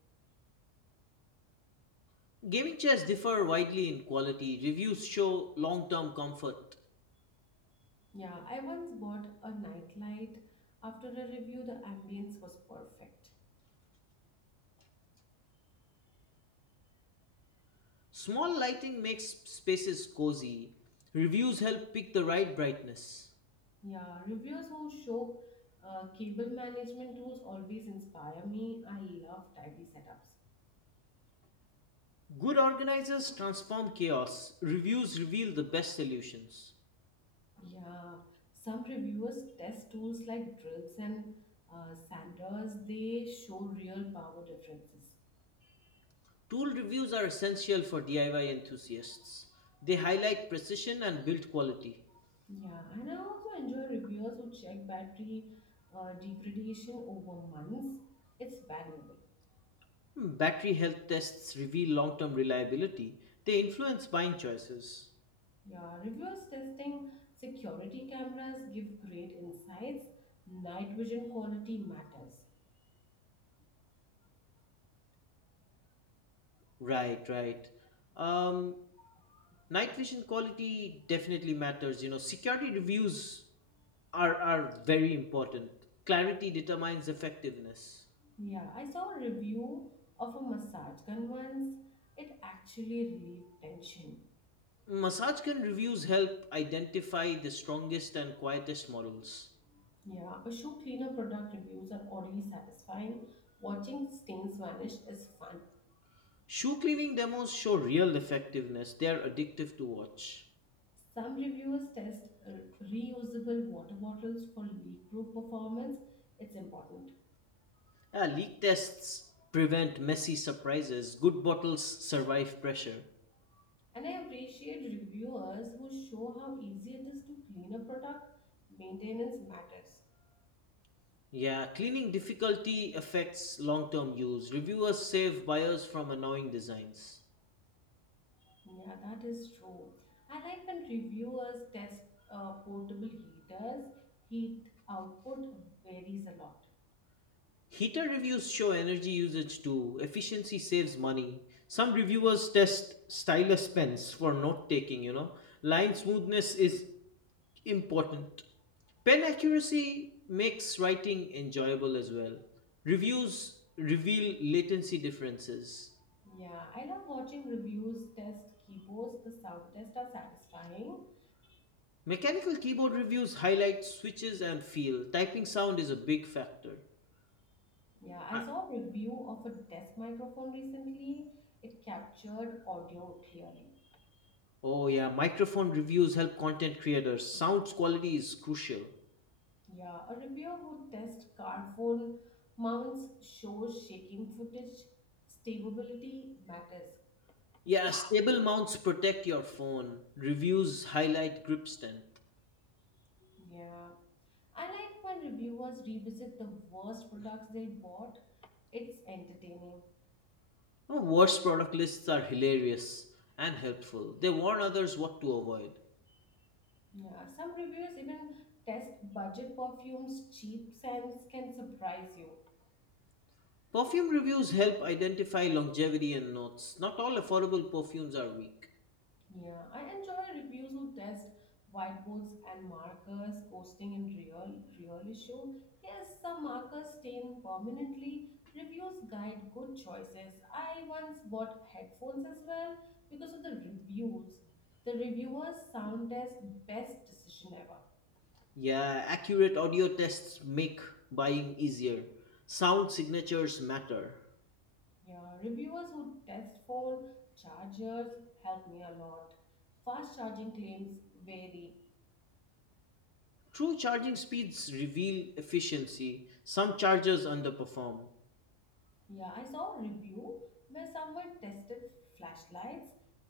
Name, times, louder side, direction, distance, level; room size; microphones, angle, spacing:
voice 1, 2.4-6.5 18.1-20.7 21.1-23.3 32.3-36.7 46.5-49.4 49.8-52.0 60.2-63.1 63.5-65.1 76.8-77.5 78.2-78.8 79.7-83.4 84.1-85.7 86.1-88.0 94.9-99.5 106.5-110.4 118.1-119.2 119.5-123.0 131.3-137.2 147.7-151.4 151.7-152.8 153.1-156.8 157.7-158.3 159.1-162.4 162.8-163.5 163.8-165.9 172.1-176.8 178.3-178.4 184.6-188.9 197.7-202.0 210.9-213.0 213.4-215.7 223.7-228.5 248.6-252.1 252.5-254.2 263.5-266.2 266.5-268.1, left 5 dB, 55° left, 1.0 m, -32 dB
voice 2, 8.1-13.3 23.8-25.6 25.8-30.3 37.6-45.1 49.5-49.7 52.5-58.1 58.4-59.2 65.6-72.4 79.0-79.7 88.2-94.3 99.1-99.3 99.7-105.7 111.1-117.1 119.3-119.5 123.5-123.6 123.9-128.4 128.7-130.0 138.6-144.0 144.3-146.6 166.2-171.1 178.0-183.8 189.7-194.9 195.4-197.0 197.9-198.6 203.4-204.0 204.5-209.8 216.9-222.4 229.3-244.4 244.8-247.9 255.0-259.4 259.9-261.8 269.1-273.0, left 1 dB, 5° left, 1.2 m, -43 dB
19.0 x 14.0 x 3.7 m
omnidirectional pair, 1.3 m